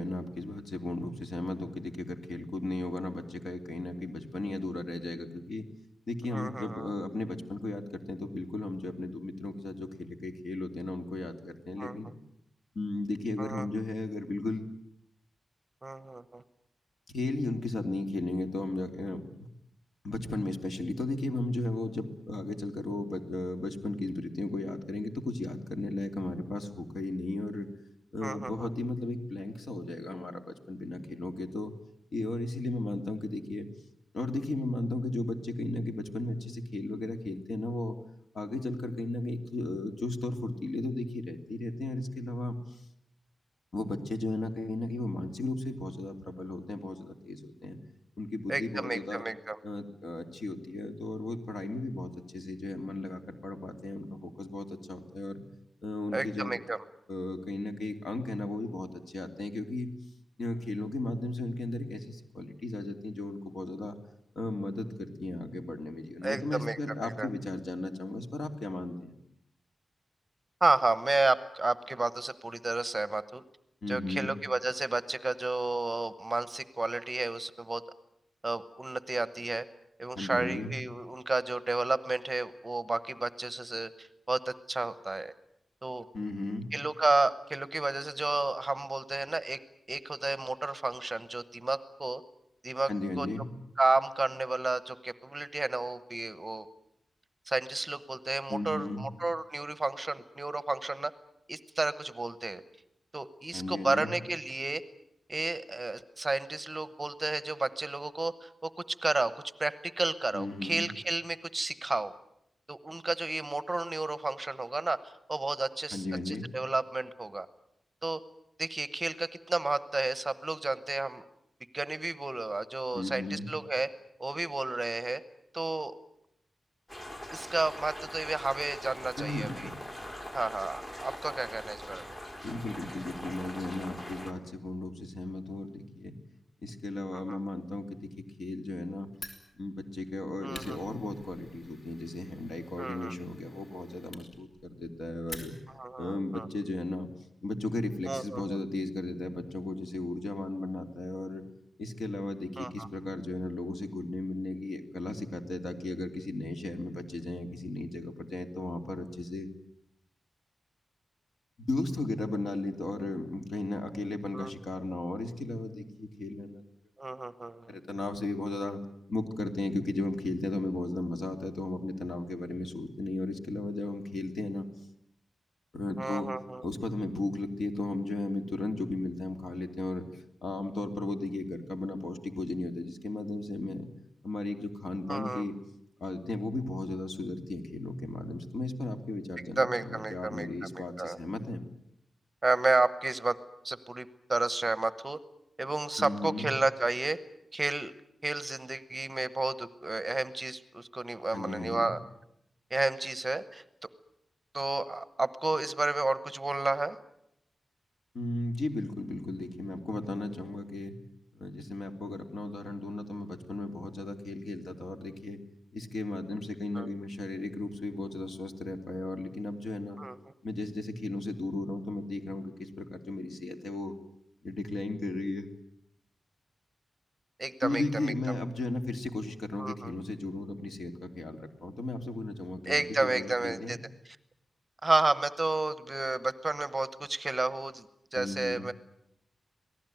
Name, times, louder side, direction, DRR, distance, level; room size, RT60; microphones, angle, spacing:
voice 1, 0.0-5.6 6.1-12.1 12.7-14.7 17.1-19.5 20.0-27.7 28.1-31.7 32.1-33.7 34.1-38.0 38.3-42.8 43.7-47.8 48.2-49.2 49.6-55.4 55.8-56.5 57.1-59.9 60.4-64.0 64.3-69.2 73.8-74.3 80.1-80.7 86.1-86.7 92.9-93.5 98.5-99.0 103.5-104.1 110.3-110.9 115.9-116.5 122.9-123.5 129.2-129.8 132.4-136.2 136.6-139.1 139.6-145.6 146.0-147.1 147.4-151.4 151.8-159.5 161.6-166.6 167.7-168.8 169.1-174.7 175.7-176.3 176.6-180.0 180.4-183.9 184.2-185.5 186.0-191.6 196.0-196.5 201.3-201.9 208.1-211.0 211.3-215.4 215.7-220.0 220.4-223.9 224.4-225.5 227.6-233.8 238.1-238.6, left 2 dB, 65° left, 6 dB, 2.9 m, -35 dB
voice 2, 6.3-6.9 11.8-12.0 13.4-13.7 15.8-16.4 28.2-28.7 48.5-49.6 56.1-56.8 66.2-66.8 67.0-67.3 70.6-73.4 73.9-77.8 78.4-79.6 80.0-85.3 85.8-86.1 86.7-89.6 89.9-92.2 92.6-92.9 93.2-93.3 93.8-96.7 97.5-101.1 101.5-102.6 103.1-104.8 105.3-112.1 112.7-117.5 118.0-118.2 118.6-121.2 121.7-123.9 124.2-125.2 125.5-125.9 127.3-129.7 130.3-132.1 137.1-137.4 140.4-140.8 142.8-143.1 145.8-146.5 148.1-148.6 152.6-152.9 164.3-164.5 167.0-167.7 176.0-176.6 185.1-185.4 189.6-191.2 192.4-193.4 193.6-195.2 195.6-197.2 197.5-197.9 198.2-202.0 202.7-203.6 204.5-207.0 216.7-216.9 220.0-220.2 227.4-228.1 229.6-229.9 232.7-233.8 234.1-234.2 234.8-237.8 238.1-238.7, right 2 dB, 20° right, 13 dB, 1.0 m, -31 dB
sound 1, 126.9-134.3, left 1 dB, 25° left, 2.7 m, -43 dB
Fire, 139.1-145.9, left 1 dB, 45° left, 4.9 m, -49 dB
27.5 x 18.5 x 9.2 m, 0.77 s
wide cardioid pair, 165°, 0 cm